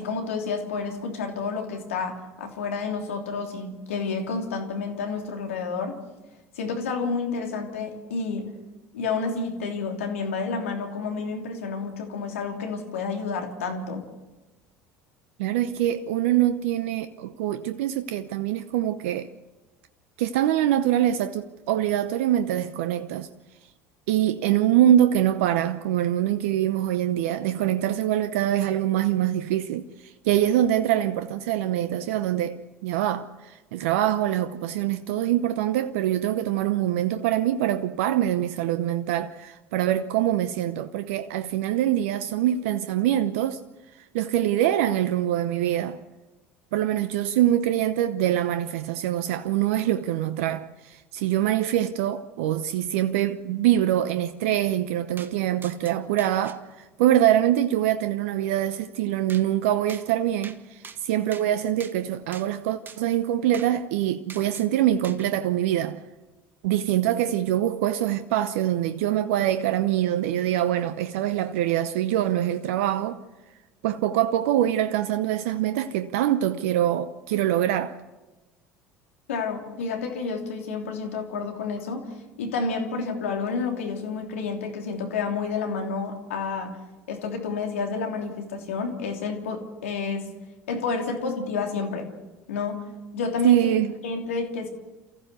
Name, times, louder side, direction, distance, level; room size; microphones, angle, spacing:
voice 1, 0.0-6.0 6.6-8.5 8.9-14.0 79.3-86.7 87.1-90.3 90.7-92.1 92.5-92.9 93.1-93.7 94.0-94.7, left 4 dB, 85° left, 3.1 m, -30 dB
voice 2, 15.4-19.3 20.2-23.3 24.1-43.6 44.1-46.0 46.7-66.0 66.6-73.2 73.8-78.0 93.4-93.9, right 12 dB, 75° right, 0.8 m, -24 dB
sound 1, 55.2-55.3 55.6-56.6 59.3-59.4 59.9-60.0 60.4-60.6 60.8-61.5 61.8-61.9 62.3-62.5 62.9-63.0 63.5-63.7 64.3-64.7 65.0-65.3, right 5 dB, 30° right, 1.6 m, -43 dB
28.5 x 15.0 x 6.8 m
hypercardioid pair, 70°, 7 cm